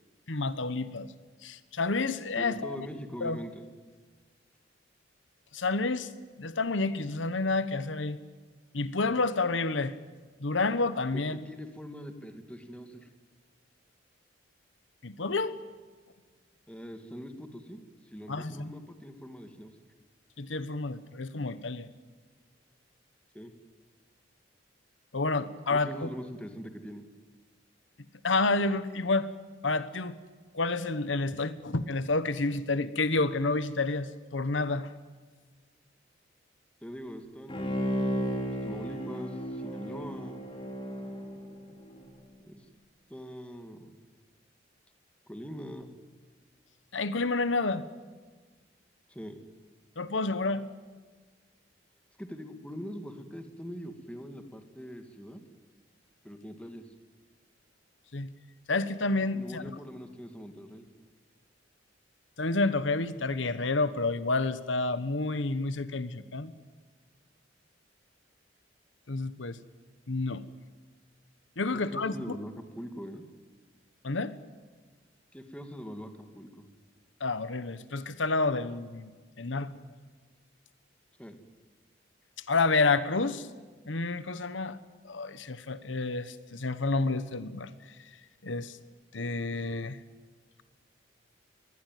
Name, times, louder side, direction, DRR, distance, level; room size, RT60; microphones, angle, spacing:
voice 1, 0.3-1.1 1.4-2.9 3.2-3.4 5.5-6.1 6.4-8.2 8.7-9.9 10.4-11.4 15.0-15.6 18.3-18.7 20.4-21.9 25.1-26.1 28.2-29.3 29.6-30.2 30.5-34.9 46.9-47.8 50.0-50.7 58.1-58.3 58.7-59.6 62.4-66.5 69.1-69.6 70.1-70.4 71.6-72.4 74.0-74.3 77.2-79.1 79.4-79.7 82.5-83.5 83.9-84.8 85.0-87.7 88.4-88.8 89.1-90.0, left 3 dB, 80° left, 14 dB, 1.2 m, -29 dB
voice 2, 2.4-3.6 11.1-13.1 16.7-17.8 18.1-19.7 23.3-23.5 25.7-27.0 36.8-37.8 38.6-40.4 42.4-42.6 43.1-43.9 45.3-45.9 49.1-49.4 52.2-55.4 56.2-56.9 59.3-60.9 71.7-73.2 75.3-76.7 81.2-81.4, equal, 5° left, 7 dB, 2.3 m, -42 dB
Bowed string instrument, 37.5-42.1 42.5-42.6, equal, 30° left, 4.6 m, -34 dB
23.0 x 20.0 x 9.3 m, 1.4 s
head